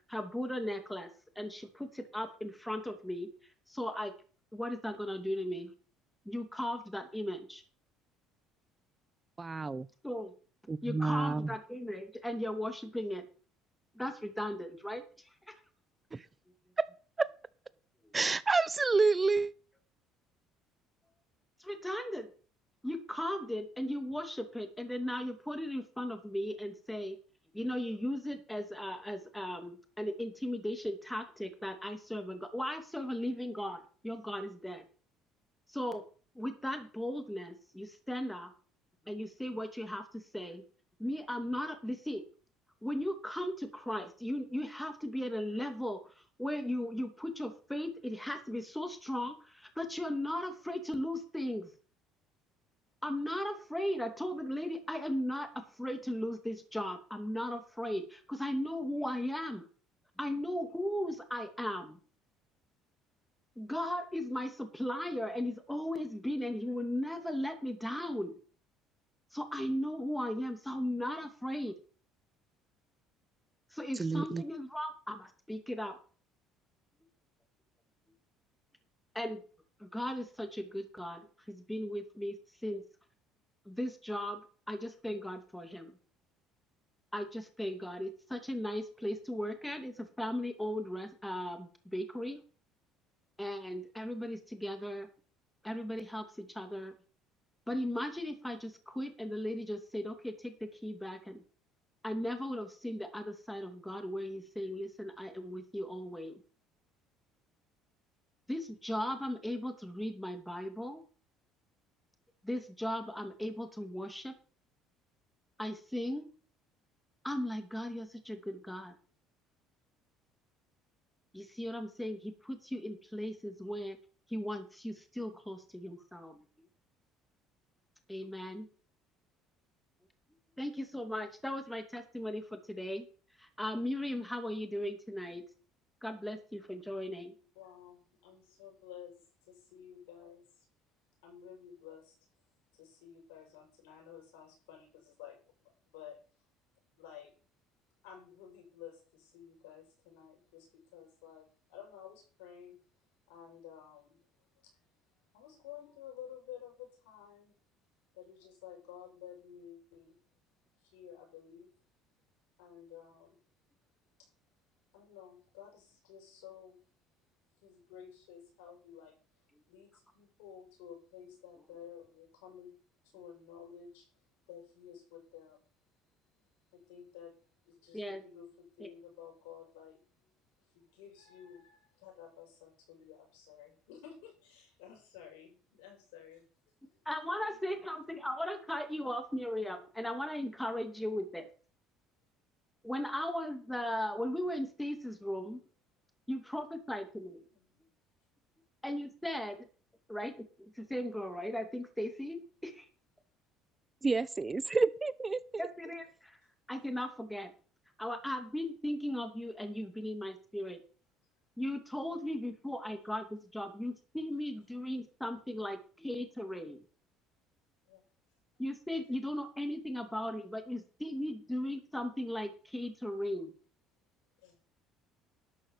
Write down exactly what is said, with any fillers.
her Buddha necklace, and she puts it up in front of me. So I, what is that going to do to me? You carved that image. Wow. So you wow. carved that image and you're worshiping it. That's redundant, right? Absolutely. It's redundant. You carved it and you worship it, and then now you put it in front of me and say, you know, you use it as a, as um, an intimidation tactic that I serve a God. Well, I serve a living God. Your God is dead. So with that boldness, you stand up and you say what you have to say. Me, I'm not, you see, when you come to Christ, you, you have to be at a level where you, you put your faith, it has to be so strong that you're not afraid to lose things. I'm not afraid. I told the lady, I am not afraid to lose this job. I'm not afraid because I know who I am. I know whose I am. God is my supplier, and he's always been, and he will never let me down. So I know who I am, so I'm not afraid. So if Absolutely. something is wrong, I must speak it up. And God is such a good God. He's been with me since this job. I just thank God for him. I just thank God. It's such a nice place to work at. It's a family-owned res- um, bakery. And everybody's together. Everybody helps each other. But imagine if I just quit and the lady just said, okay, take the key back. And I never would have seen the other side of God where he's saying, listen, I am with you always. This job, I'm able to read my Bible. This job, I'm able to worship. I sing. I'm like, God, you're such a good God. You see what I'm saying? He puts you in places where he wants you still close to himself. Amen. Thank you so much. That was my testimony for today. Uh, Miriam, how are you doing tonight? God bless you for joining. Wow, I'm so blessed to see you guys. I'm really blessed to see you guys on tonight. I know it sounds funny because it's like, but like, I'm really blessed to see you guys tonight just because, like, I don't know, I was praying and um, I was going through a little bit of a time that it's just like God led me here, I believe. And um, I don't know, God is just so, he's gracious how he like leads people to a place that they're coming to a knowledge that he is with them. I think that is just yes. a beautiful thing about God. Like, he gives you, I'm sorry. I'm sorry. I'm sorry. I want to say something. I want to cut you off, Miriam, and I want to encourage you with this. When I was, uh, when we were in Stacey's room, you prophesied to me. And you said, right, it's the same girl, right? I think Stacey? Yes, it is. Yes, it is. I cannot forget. I, I've been thinking of you, and you've been in my spirit. You told me before I got this job, you see me doing something like catering. You said you don't know anything about it, but you see me doing something like catering.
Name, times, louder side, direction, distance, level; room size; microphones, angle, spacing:
voice 1, 0.1-1.1 1.4-3.3 3.7-4.1 4.5-5.7 6.2-7.6 10.0-10.3 10.8-13.3 13.9-15.0 15.5-15.6 21.6-22.3 22.8-27.2 27.5-34.8 35.7-36.0 36.3-38.5 39.1-40.6 41.0-42.2 42.8-46.0 46.4-51.7 53.0-59.7 60.2-62.0 63.6-68.3 69.3-71.8 73.7-76.0 79.1-79.4 79.8-81.2 81.5-82.4 82.6-82.8 83.7-86.0 87.1-92.4 93.4-95.1 95.6-96.9 97.7-100.5 100.8-101.4 102.0-106.4 108.5-111.0 112.4-114.3 115.6-116.3 117.2-118.9 121.3-124.0 124.3-126.4 128.1-128.7 130.6-133.1 133.4-135.4 136.0-137.3 177.9-178.2 187.1-191.5 192.8-195.6 196.3-197.4 198.8-199.6 200.1-202.9 205.6-206.4 206.7-207.5 208.0-210.8 211.6-216.8 218.6-223.5, left 1 dB, 5° left, 2.8 m, -37 dB
voice 2, 9.4-9.9 10.7-11.5 16.1-16.2 17.2-17.3 18.1-19.5 74.0-74.4 204.0-205.4, right 3 dB, 20° right, 0.7 m, -29 dB
voice 3, 137.5-139.1 139.4-140.7 141.2-142.2 142.7-146.2 147.0-147.3 148.0-152.8 153.3-154.2 154.6-154.7 155.3-157.5 158.1-160.2 160.8-161.7 162.6-163.4 164.2-164.3 164.9-166.8 167.6-169.1 169.7-172.7 173.0-174.1 174.5-175.6 176.7-177.3 177.6-180.4 180.6-186.5 187.4-187.6 197.5-197.8 217.9-218.1 224.4-224.6, left 9 dB, 90° left, 6.5 m, -52 dB
12.0 x 6.3 x 7.7 m
supercardioid pair, 95°, 0 cm